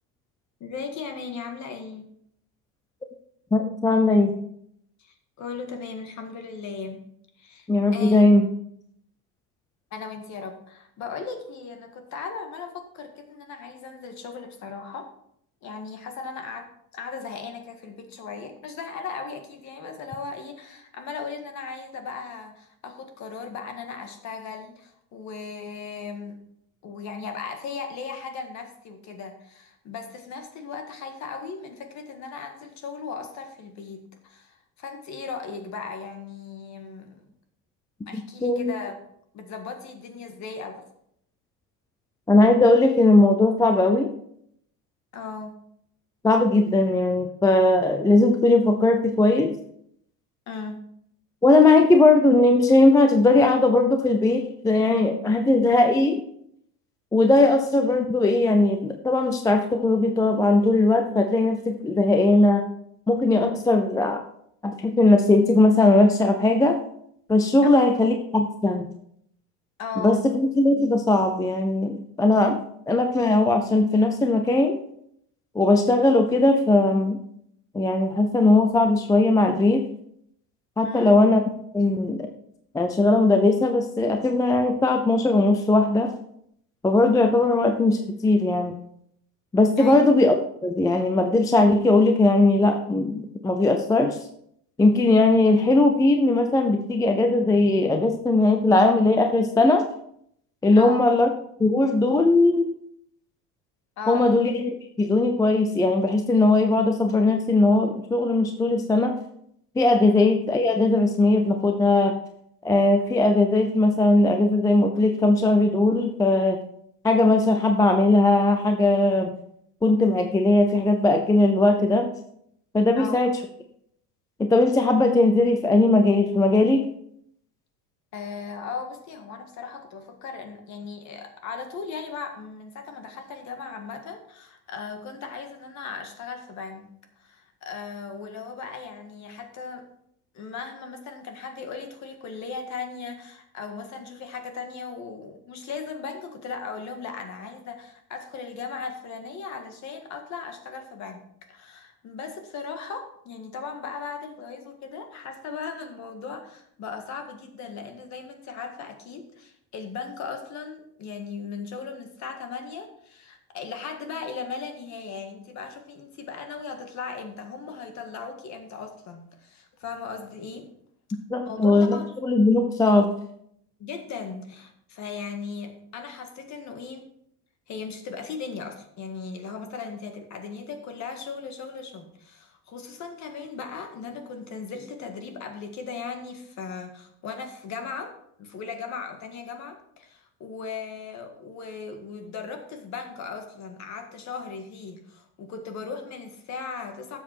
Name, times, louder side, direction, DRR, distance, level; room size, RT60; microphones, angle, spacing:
voice 1, 0.6-2.0 5.0-7.1 7.4-8.3 9.9-15.1 15.6-16.7 16.9-26.4 26.8-37.3 38.1-40.8 45.1-45.5 50.5-50.8 67.6-67.9 69.8-70.3 80.8-81.2 89.8-90.0 100.7-101.0 104.0-104.3 110.1-110.2 122.9-123.2 128.1-136.9 137.2-139.9 140.3-170.7 171.4-172.1 173.8-177.0 177.7-188.1 188.4-197.2, left 5 dB, 40° left, 6 dB, 1.9 m, -37 dB
voice 2, 3.5-4.3 7.7-8.5 38.1-38.7 42.3-44.1 46.2-49.5 51.4-56.2 57.1-62.6 63.1-64.2 64.6-66.8 67.3-68.9 70.0-72.6 72.9-74.8 75.6-77.2 77.7-79.8 80.8-81.4 81.7-82.3 82.7-86.1 86.8-88.7 89.5-90.3 90.6-94.2 94.8-99.8 100.6-101.3 101.6-102.7 104.1-109.2 109.8-112.1 112.6-116.6 117.0-119.3 119.8-122.1 122.7-123.4 124.4-126.8 171.3-171.9 172.2-173.1, left 2 dB, 10° left, 5 dB, 0.5 m, -19 dB
12.5 x 7.4 x 4.6 m, 0.70 s
cardioid pair, 145°, 42 cm